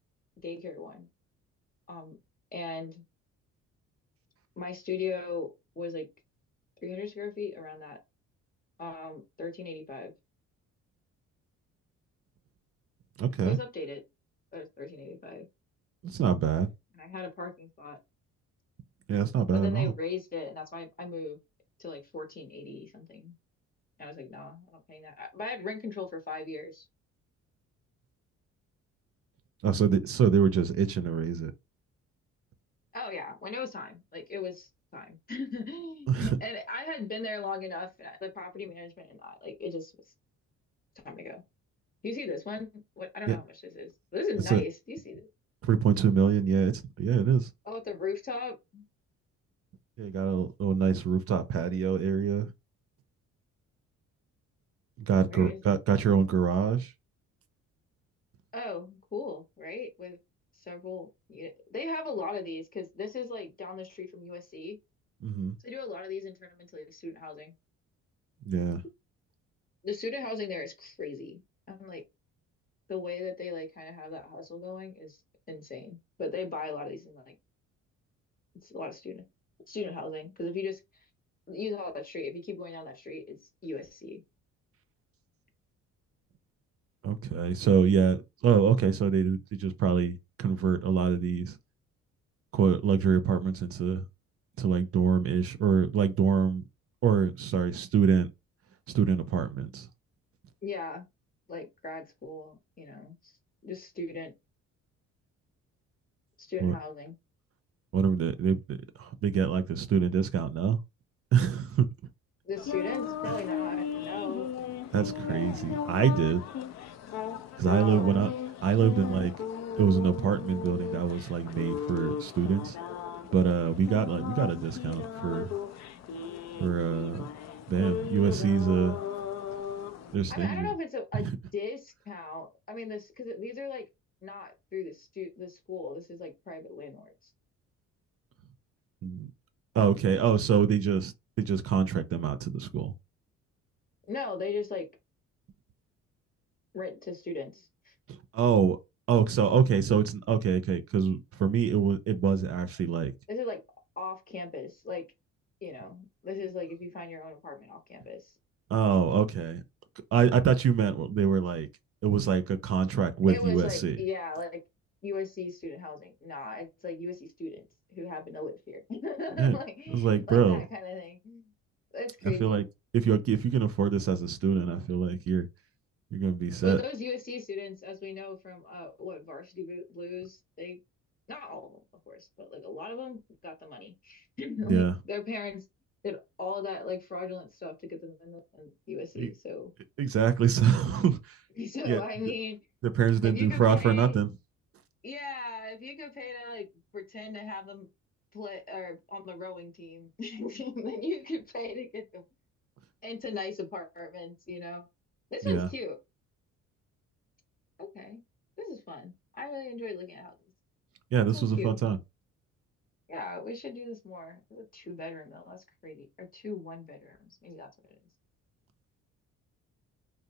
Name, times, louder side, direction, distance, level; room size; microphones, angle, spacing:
voice 1, 0.4-1.1 1.9-2.2 2.5-3.0 4.6-6.1 6.8-8.0 8.8-10.1 13.4-14.0 14.5-15.5 16.9-18.0 19.5-21.4 21.8-23.4 24.0-26.9 32.9-39.9 41.0-41.4 42.0-45.3 47.6-48.8 55.3-55.8 58.5-60.2 60.5-64.8 65.6-67.5 69.8-71.4 71.7-72.0 72.9-75.2 75.5-77.3 78.6-79.2 79.7-80.8 81.5-84.2 100.6-101.1 101.5-103.3 103.6-104.3 106.4-107.2 112.4-114.5 115.2-115.7 117.9-118.2 130.3-133.9 134.2-137.3 144.1-144.9 146.7-147.9 153.3-153.6 154.0-155.1 155.6-158.3 163.3-164.6 165.0-171.5 171.9-172.6 176.6-180.8 181.3-181.8 182.1-185.6 186.0-189.7 191.6-192.6 193.2-194.2 195.0-196.7 196.9-197.9 198.3-202.2 203.0-204.9 205.3-206.0 207.8-208.2 208.6-210.4 211.3-211.8 213.1-217.7, left 4 dB, 25° left, 0.8 m, -38 dB
voice 2, 13.2-13.6 16.0-16.7 19.1-19.9 29.6-31.5 36.1-36.4 43.3-43.4 44.5-44.6 45.6-47.5 50.0-52.5 55.1-56.9 65.2-65.6 68.5-68.8 87.0-91.6 92.5-94.0 94.6-96.6 97.0-98.3 98.9-99.9 106.6-106.7 107.9-110.8 111.3-111.9 113.3-113.4 114.9-116.4 117.6-118.3 118.6-119.3 119.8-122.8 123.3-125.5 126.5-127.2 127.7-129.0 130.1-130.7 131.1-131.2 139.0-139.3 139.7-141.1 141.4-142.9 148.3-148.8 149.1-153.1 158.7-159.6 160.1-161.7 162.0-164.0 169.4-169.6 169.9-170.6 172.2-172.6 172.9-175.5 176.1-176.8 184.7-184.9 189.2-189.3 190.0-191.4 191.9-192.0 193.0-194.3 205.4-205.7 211.1-212.0, right 7 dB, 45° right, 0.5 m, -25 dB
sound 1, 112.6-130.1, left 8 dB, 55° left, 0.4 m, -36 dB
2.5 x 2.0 x 2.8 m
supercardioid pair, 70°, 33 cm